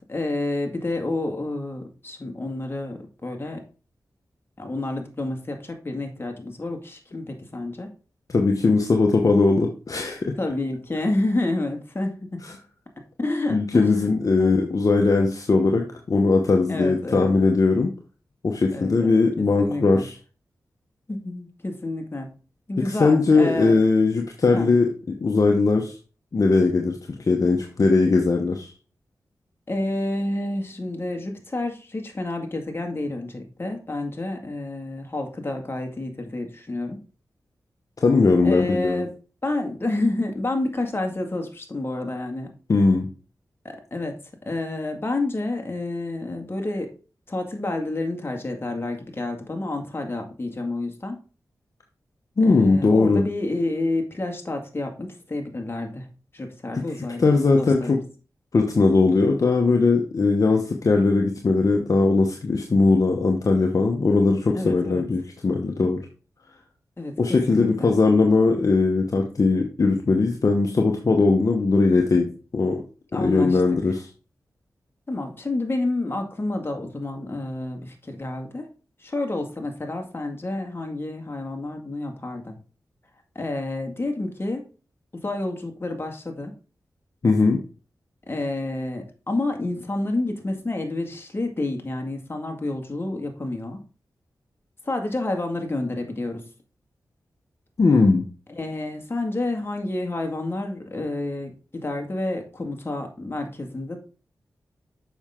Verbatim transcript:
Ee, bir de o e, şimdi onları böyle ya onlarla diplomasi yapacak birine ihtiyacımız var. O kişi kim peki sence? Tabii ki Mustafa Topaloğlu. Tabii ki. Evet. Ülkemizin e, uzaylı elçisi olarak onu atarız Evet, diye evet. tahmin ediyorum. O Evet, şekilde evet. bir bağ Kesinlikle. kurar. Hı hı. Kesinlikle. Peki Güzel. sence Ee, e, ha. Jüpiterli uzaylılar nereye gelir? Türkiye'de en çok nereye gezerler? Ee, şimdi Jüpiter hiç fena bir gezegen değil öncelikle. Bence e, halkı da gayet iyidir diye düşünüyorum. Tanımıyorum, ben bilmiyorum. Ee, ben ben birkaç tanesiyle tanışmıştım bu arada yani. Hmm. E, Evet, e, bence e, böyle tatil beldelerini tercih ederler gibi geldi bana. Antalya diyeceğim o yüzden. Hmm, E, orada doğru. bir e, plaj tatili yapmak isteyebilirlerdi. Jüpiter'de Jüpiter uzaylı zaten çok dostlarımız. fırtınalı oluyor. Daha böyle e, yazlık yerlere gitmeleri daha olası gibi. İşte Muğla, Antalya falan. Oraları çok Evet, severler evet. büyük ihtimalle. Doğru. O Evet, şekilde bir kesinlikle. pazarlama e, taktiği yürütmeliyiz. Ben Mustafa Topaloğlu'na bunları ileteyim. O e, Anlaştık. yönlendirir. Tamam. Şimdi benim aklıma da o zaman e, bir fikir geldi. Şöyle olsa mesela sence hangi hayvanlar bunu yapardı? E, diyelim ki uzay yolculukları başladı. Hı hı. E, ama insanların gitmesine elverişli değil. Yani insanlar bu yolculuğu yapamıyor. Sadece hayvanları gönderebiliyoruz. Hmm. E, sence hangi hayvanlar e, giderdi ve komuta merkezinde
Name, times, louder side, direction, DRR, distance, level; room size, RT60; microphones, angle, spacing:
voice 1, 0.1-3.6 4.6-7.9 10.4-12.4 13.2-13.9 14.4-14.8 16.7-17.3 18.7-20.1 21.1-22.3 22.7-23.7 24.5-24.7 29.7-37.0 38.4-39.1 39.4-42.5 43.6-46.9 47.3-51.2 52.4-56.1 56.3-58.0 64.5-65.0 67.0-67.1 67.5-68.0 73.1-73.6 75.1-78.7 79.0-82.6 83.4-84.6 85.1-86.5 88.3-93.8 94.9-96.4 98.5-104.0, left 2 dB, 35° left, 4 dB, 2.0 m, -29 dB
voice 2, 8.3-10.3 13.5-17.9 18.4-20.1 22.8-25.9 26.3-27.0 27.3-28.7 38.0-39.0 42.7-43.1 52.4-53.2 57.2-58.0 58.5-66.0 67.2-72.3 72.5-72.8 73.1-74.1 87.2-87.6 97.8-98.2, left 3 dB, 55° left, 2 dB, 1.0 m, -19 dB
7.0 x 5.6 x 3.7 m, 0.36 s
cardioid pair, 45°, 7 cm